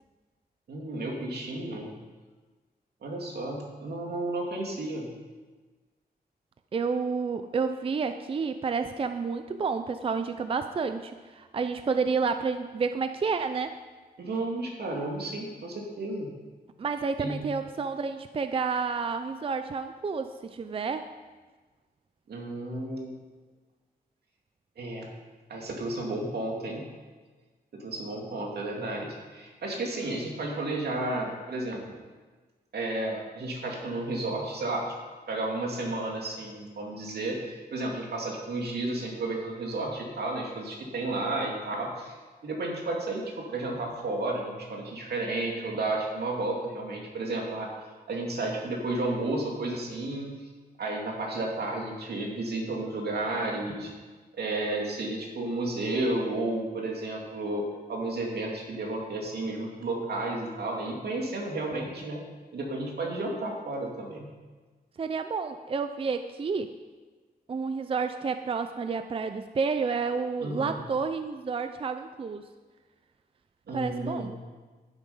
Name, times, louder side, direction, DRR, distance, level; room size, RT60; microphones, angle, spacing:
voice 1, 0.7-1.9 3.0-5.1 14.2-16.3 17.2-17.4 22.3-23.1 24.8-25.1 25.5-26.8 27.7-32.0 32.7-34.9 35.3-42.2 42.4-47.7 48.1-50.3 50.8-53.9 54.3-62.2 62.5-64.3 70.4-70.8 73.7-74.3, right 2 dB, 80° right, 0 dB, 2.6 m, -32 dB
voice 2, 6.7-13.8 16.8-21.1 65.0-66.7 67.5-72.5 73.7-74.3, right 5 dB, 35° right, 9 dB, 0.5 m, -30 dB
11.5 x 9.8 x 5.6 m, 1.3 s
wide cardioid pair, 170°, 16 cm